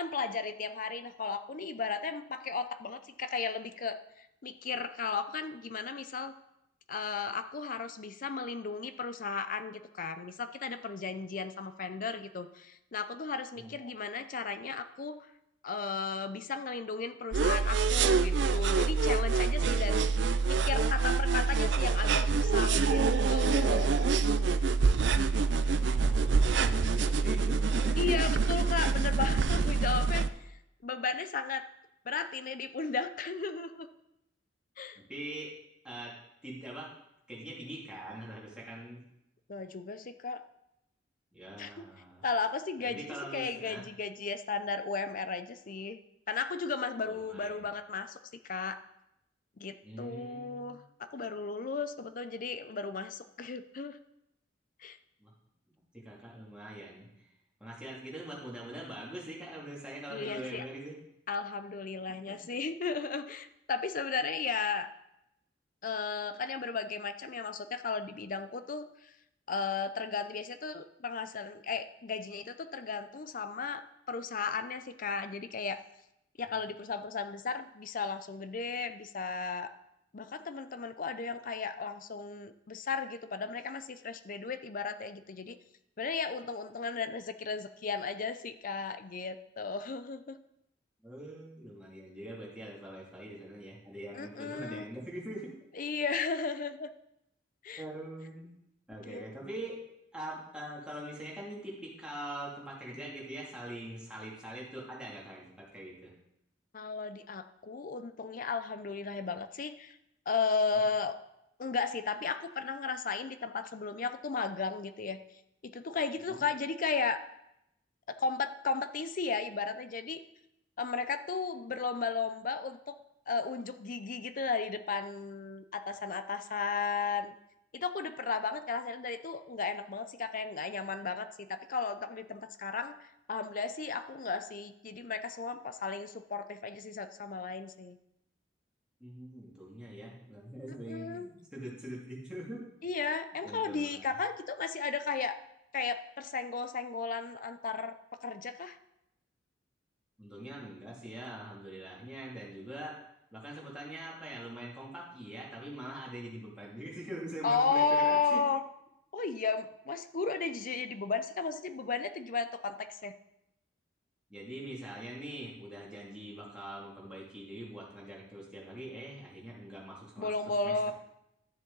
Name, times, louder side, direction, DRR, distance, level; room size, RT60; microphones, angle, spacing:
voice 1, 0.0-6.3 6.9-15.2 15.6-20.1 20.5-23.0 23.3-24.0 28.0-30.3 30.8-31.7 32.1-33.9 34.8-35.0 39.5-40.4 41.6-41.7 42.2-46.0 46.3-48.2 48.5-48.8 49.6-54.0 54.8-55.0 60.1-60.6 61.3-64.9 65.8-68.9 69.5-73.8 74.1-75.8 76.4-79.7 80.1-85.6 86.0-90.4 94.1-94.9 95.8-96.9 97.6-97.8 99.0-99.2 106.7-110.0 110.3-111.2 111.6-115.2 115.6-117.2 118.2-120.2 120.8-123.0 123.3-127.3 127.7-132.9 133.3-138.0 140.9-141.3 142.8-145.4 145.7-148.0 148.2-148.8 157.4-158.6 159.1-163.1 170.2-170.9, left 5 dB, 50° left, 11 dB, 0.6 m, -34 dB
sound 1, 17.3-30.3, right 4 dB, 70° right, 0.5 m, -26 dB
voice 2, 25.1-28.6 35.1-35.5 35.8-36.2 36.4-36.9 37.3-39.1 41.3-42.3 42.8-43.9 47.0-47.6 49.8-50.8 55.2-55.3 55.9-57.1 57.6-60.9 62.3-62.4 91.0-95.5 97.8-98.5 98.9-99.8 100.1-106.1 110.7-110.8 116.3-116.4 139.0-142.6 143.4-144.1 150.2-153.0 153.3-158.4 164.3-170.9, right 1 dB, 5° right, -5 dB, 2.6 m, -43 dB
12.5 x 7.2 x 4.0 m, 0.83 s
head